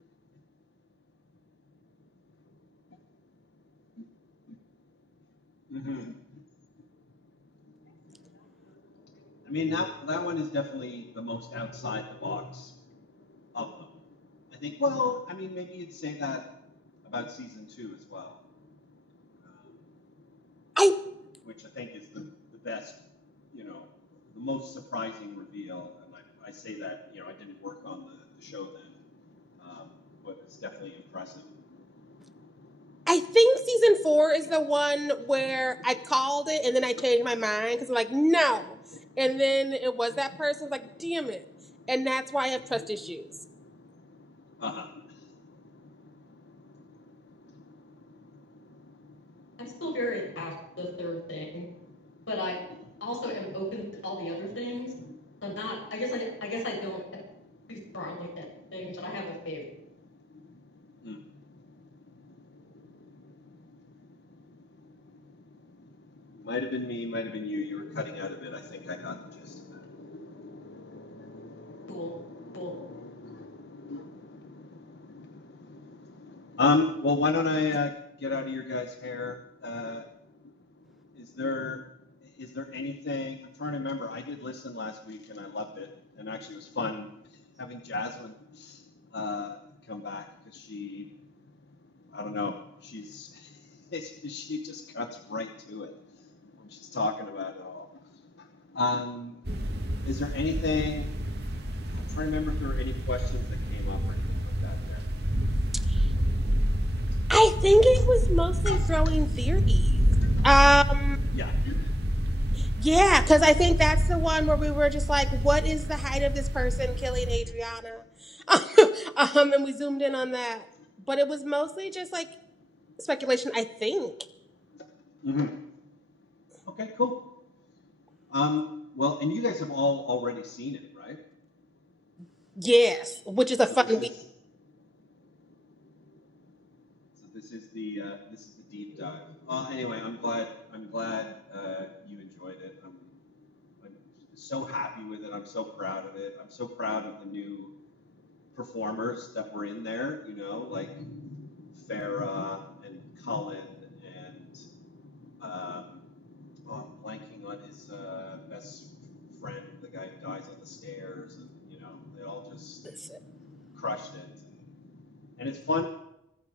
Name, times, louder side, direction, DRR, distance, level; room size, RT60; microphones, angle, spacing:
voice 1, 5.7-6.1 9.1-13.0 13.5-13.9 14.5-16.4 17.0-18.4 19.4-19.8 21.4-22.3 22.6-22.9 23.5-23.8 24.3-28.9 29.6-33.0 39.0-39.2 40.1-40.2 41.0-41.9 42.7-49.2 55.0-55.1 57.9-58.0 60.3-60.7 61.0-61.4 61.8-61.9 62.1-63.8 64.5-64.6 65.0-65.2 66.1-77.9 78.2-80.1 80.4-80.5 81.1-81.8 82.2-85.9 86.2-88.8 89.1-91.1 92.1-92.5 92.8-99.4 100.0-101.0 101.9-103.4 103.7-105.0 108.6-109.1 110.2-110.5 111.3-111.9 124.7-124.8 125.2-125.5 126.7-127.1 128.3-128.7 128.9-131.2 133.9-134.1 137.3-143.0 143.8-144.0 144.4-147.7 148.5-165.9, left 3 dB, 60° left, 7 dB, 1.0 m, -35 dB
voice 2, 33.1-38.7 39.2-41.4 41.9-43.3 105.9-106.0 107.3-110.2 110.4-111.2 112.6-118.0 118.5-120.6 121.1-122.3 123.1-124.1 132.6-134.1 163.1-163.2, equal, ahead, 12 dB, 0.5 m, -24 dB
voice 3, 49.6-51.7 52.3-52.6 53.0-54.9 55.4-57.2 57.7-58.4 58.7-59.6 71.9-72.1 72.5-72.7, left 1 dB, 90° left, -2 dB, 7.6 m, -35 dB
sound 1, 99.4-117.4, equal, 60° right, 2.2 m, -27 dB
25.5 x 8.7 x 4.9 m, 0.82 s
head